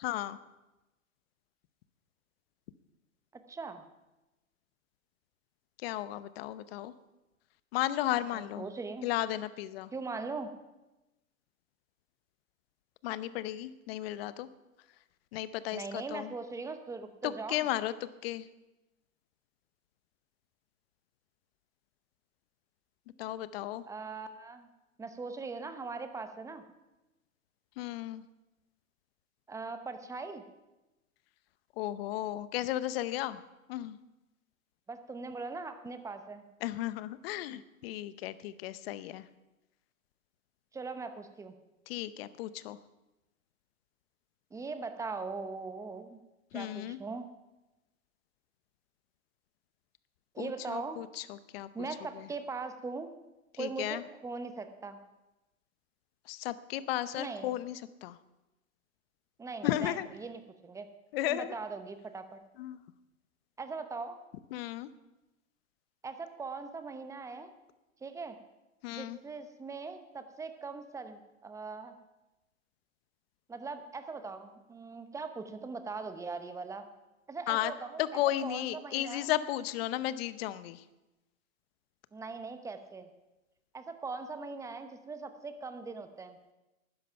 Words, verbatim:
हाँ। अच्छा। क्या होगा बताओ बताओ। मान लो हार मैं मान लो। सोच रही हूँ। खिला देना पिज्जा। क्यों मान लो? माननी पड़ेगी नहीं मिल रहा तो। नहीं पता नहीं इसका नहीं, तो। मैं सोच रही हूँ, तो रुक तो तुक्के जाओ। मारो तुक्के। बताओ बताओ। आ, मैं सोच रही हूँ ना, हमारे पास है ना, हम्म। आ, परछाई। ओहो। कैसे पता चल गया? हम्म। बस तुमने बोला ना अपने पास है। ठीक है ठीक है सही है। चलो मैं पूछती हूँ। ठीक है पूछो। ये बताओ, क्या हम्म। पूछूं? ये पूछो बताओ, पूछो क्या मैं पूछोगे? सबके पास हूँ, कोई ठीक है। मुझे खो नहीं सकता। सबके पास और खो नहीं, नहीं सकता। नहीं नहीं, रहने दो, ये नहीं पूछेंगे। तुम बता दोगी फटाफट। ऐसा बताओ, हम्म। ऐसा कौन सा महीना है, ठीक है, हम्म। जिसमें सबसे कम सर्द आ, मतलब ऐसा बताओ, हम्म, क्या पूछूं, तुम बता दोगी यार ये वाला। अच्छा ऐसा हाँ बताओ, तो ऐसा कोई कौन नहीं। सा महीना इजी है। सा पूछ लो ना मैं जीत जाऊंगी। नहीं नहीं, कैसे? ऐसा कौन सा महीना है जिसमें सबसे कम दिन होते हैं?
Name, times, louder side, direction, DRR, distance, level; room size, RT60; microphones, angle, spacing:
voice 1, 0.0-0.4 5.8-6.9 7.7-8.7 9.0-9.9 13.0-14.5 15.3-16.3 17.2-18.5 23.2-23.9 27.8-28.2 31.8-33.4 33.7-34.0 36.6-39.3 41.9-42.8 46.5-47.0 50.4-51.9 52.1-52.3 53.5-54.0 56.3-58.2 59.6-60.1 61.1-61.5 62.6-62.8 64.5-64.9 68.8-69.2 77.5-77.7 78.0-80.8, left 14 dB, 45° left, 15 dB, 0.8 m, -34 dB
voice 2, 3.3-3.8 8.3-9.1 9.9-10.5 15.7-17.7 23.9-24.7 25.0-26.6 29.5-30.4 34.9-36.4 40.7-41.5 44.5-46.2 46.5-47.2 50.3-51.0 51.7-53.1 53.6-55.0 57.2-57.5 59.4-59.9 60.2-60.9 61.3-62.4 63.6-64.2 66.0-67.5 68.0-68.4 68.9-72.0 73.5-76.9 77.3-79.3 82.1-83.1 83.7-86.4, right 4 dB, 5° right, 9 dB, 0.8 m, -40 dB
12.0 x 10.0 x 5.7 m, 1.0 s
hypercardioid pair, 115°, 41 cm